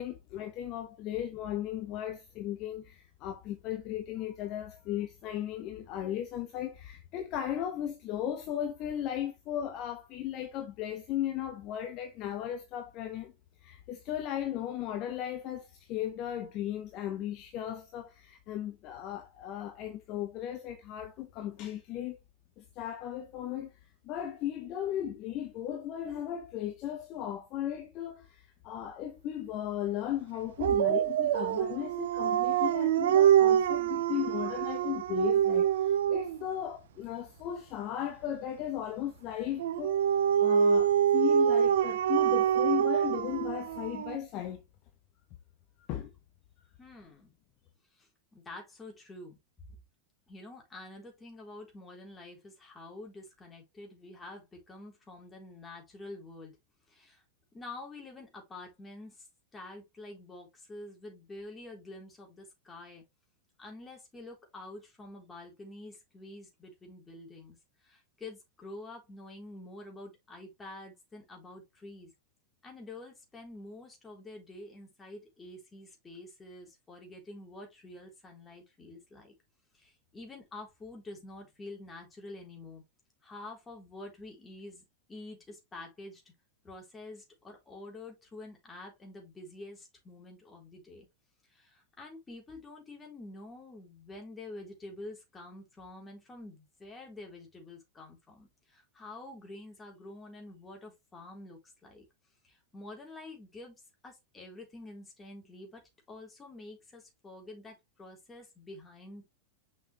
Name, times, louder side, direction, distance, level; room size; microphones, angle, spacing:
voice 1, 0.0-13.3 13.6-22.2 22.6-40.0 40.4-44.6 45.9-46.1, left 11 dB, 40° left, 1.0 m, -36 dB
Dog, 30.6-36.4 39.6-44.2, right 9 dB, 60° right, 0.5 m, -26 dB
voice 2, 46.8-47.3 47.9-49.4 50.3-56.6 56.9-57.2 57.5-63.0 63.6-72.1 72.6-79.3 79.7-82.8 83.2-84.8 85.1-86.3 86.6-91.1 91.5-102.0 102.4-103.8 104.0-105.8 106.1-109.3, left 2 dB, 15° left, 3.6 m, -48 dB
6.5 x 5.6 x 3.2 m
figure-of-eight pair, 90°, 0 cm